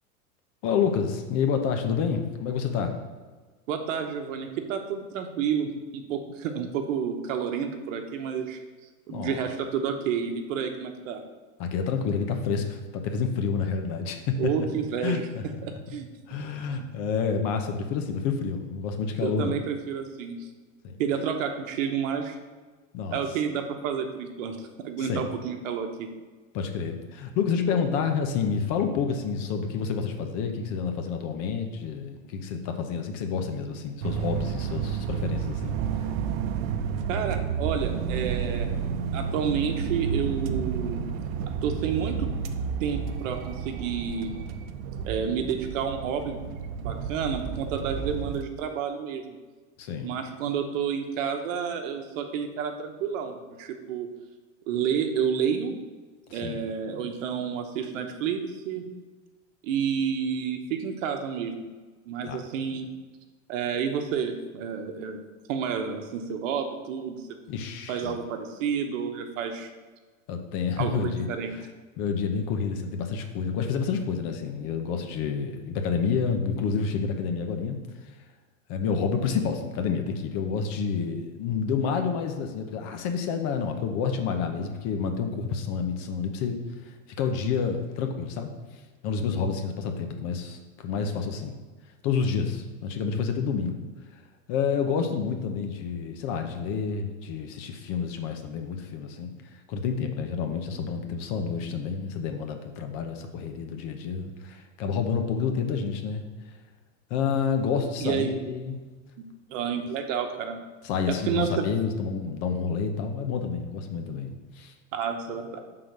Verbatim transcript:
Fala, Lucas. E aí, boa tarde, tudo bem? Como é que você tá? Boa tarde, Giovanni. Aqui tá tudo tranquilo, um pouco, um pouco calorento por aqui, mas de resto tá Ó, tudo ok. E por aí, como é que tá? aqui tá tranquilo, aqui tá fresco. Tá até fazendo frio, na realidade. Ô, que inveja. É massa, eu prefiro assim, prefiro frio. Não gosto muito de Eu calor, também não. prefiro assim. Sim. Queria trocar contigo, mas é o que Nossa, dá pra fazer por enquanto. Aguentar um pouquinho sei. o calor aqui. Pode crer. Lucas, deixa eu te perguntar, assim, me fala um pouco, assim, sobre o que você gosta de fazer, o que que você anda fazendo atualmente, o que que você tá fazendo, assim, o que você gosta mesmo, assim, seus hobbies e suas, suas preferências, assim. Cara, olha, é, atualmente eu tô sem muito tempo para conseguir é, me dedicar a um hobby bacana por conta das demandas de trabalho mesmo. Sim. Mas quando eu tô em casa, eu sou aquele cara tranquilão. Tipo, le- eu leio, Sim. é, ou então assisto Netflix e fico em casa mesmo. Mas Ah, assim, é, e você? É, é, como é assim, seu hobby, tudo? Você faz ixi, algo parecido ou já faz eu tenho. algo diferente? Meu dia é bem corrido, assim, tem bastante coisa. Eu gosto de fazer bastante coisa, né? Assim, eu gosto de ir pra academia, inclusive eu cheguei na academia agora. É meu hobby principal, assim, academia, tem que ir. Eu gosto de. Não deu malho, mas assim, ah, você é viciado em malhar, não. É porque eu gosto de malhar mesmo, porque manter um corpo são a medição ali, pra você ficar o dia tranquilo, sabe? É um dos meus hobbies, assim, os passatempos que, mais, que eu mais faço assim. Todos os dias. Antigamente fazia até domingo. É, eu gosto muito também de, sei lá, de ler, de assistir filmes demais também, muito filme, assim. Quando tem tempo, né? Geralmente é sobrando tempo só à noite também, essa demanda para o trabalho, essa correria do dia a dia, acaba roubando um pouco do tempo da gente, né? Ah, gosto de E aí, sair, ah, legal, cara. sair É assim porque com os nós. amigos, tomar um- dar um rolê e tal, é bom também, eu gosto muito também. Ah, sei lá.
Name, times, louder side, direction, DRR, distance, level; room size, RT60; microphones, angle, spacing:
voice 1, 0.6-3.0 9.1-9.4 11.6-14.5 15.0-15.4 15.9-16.0 16.3-19.6 20.8-21.0 22.9-23.2 25.0-25.3 26.5-35.8 49.8-50.1 56.3-56.6 62.3-62.4 67.5-68.2 70.3-71.3 72.0-77.8 78.7-86.6 87.2-88.5 89.0-91.5 92.0-93.9 94.5-99.3 99.7-106.2 107.1-108.8 110.8-114.7, left 6 dB, 40° left, 6 dB, 0.8 m, -29 dB
voice 2, 3.7-8.6 9.1-11.2 14.4-16.1 16.4-16.5 16.7-16.8 19.2-20.4 21.0-22.4 23.1-26.1 37.1-38.7 39.1-41.0 41.6-42.3 42.8-44.3 45.0-46.4 46.8-49.4 50.0-54.1 54.7-55.7 56.3-58.9 59.6-61.6 62.1-62.9 63.5-65.2 65.5-67.2 67.9-69.7 70.8-71.6 108.0-108.4 109.5-110.6 111.1-111.7 114.9-115.6, right 7 dB, 70° right, 5 dB, 1.0 m, -30 dB
sound 1, 34.0-48.4, right 7 dB, 90° right, 0.7 m, -31 dB
6.2 x 3.8 x 5.2 m, 1.4 s
supercardioid pair, 155°, 40 cm